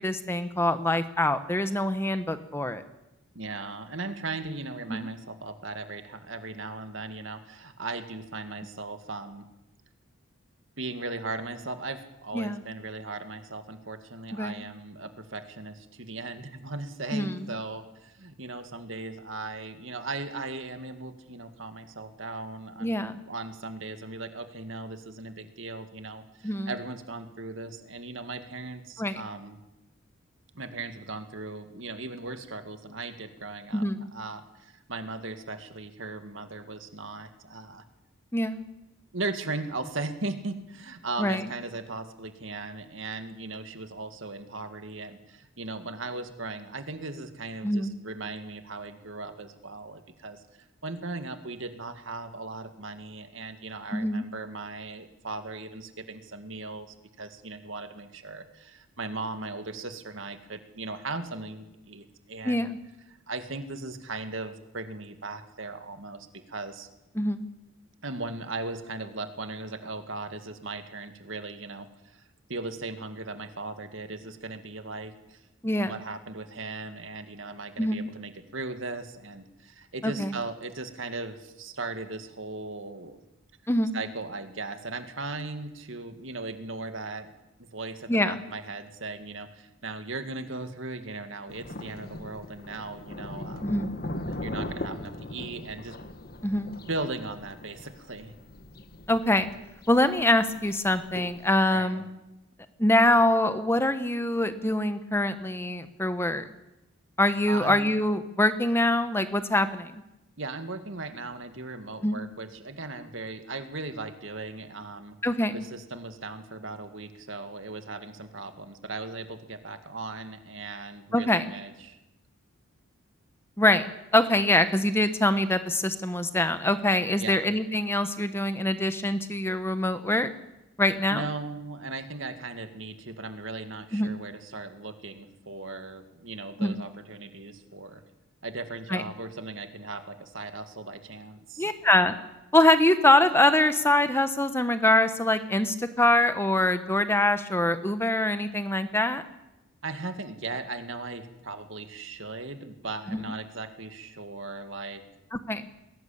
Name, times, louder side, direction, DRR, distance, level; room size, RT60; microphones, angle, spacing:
voice 1, 0.0-2.8 4.9-5.1 12.3-12.7 14.3-14.6 17.1-17.5 22.8-23.2 26.4-26.7 29.0-29.2 33.7-34.1 38.3-38.6 41.2-41.4 47.6-47.9 53.9-54.3 62.4-62.8 67.1-67.5 75.6-76.0 77.8-78.1 80.0-80.3 83.7-83.9 88.1-88.4 93.6-94.0 96.4-96.8 99.1-99.5 99.9-102.1 102.8-106.5 107.2-110.0 112.0-112.2 115.2-115.5 121.1-121.5 123.6-123.9 124.1-130.3 130.8-131.2 133.9-134.2 136.6-136.8 138.9-139.0 141.6-142.2 142.5-149.2 153.1-153.3 155.3-155.7, left 1 dB, 10° left, 11 dB, 1.1 m, -24 dB
voice 2, 3.3-9.4 10.8-22.9 23.3-29.6 30.5-33.9 34.1-37.8 39.1-50.4 50.8-62.7 63.3-66.9 68.0-72.2 72.5-75.4 75.8-83.2 83.9-87.3 87.6-93.8 94.3-96.0 96.9-98.3 101.7-102.0 107.5-107.8 110.4-115.2 115.5-122.0 127.2-127.5 131.1-138.0 138.4-141.7 149.8-155.0, right 3 dB, 65° right, 8 dB, 2.1 m, -38 dB
Thunder, 91.5-101.5, left 1 dB, 45° left, 1.4 m, -40 dB
21.0 x 17.5 x 8.6 m, 0.95 s
head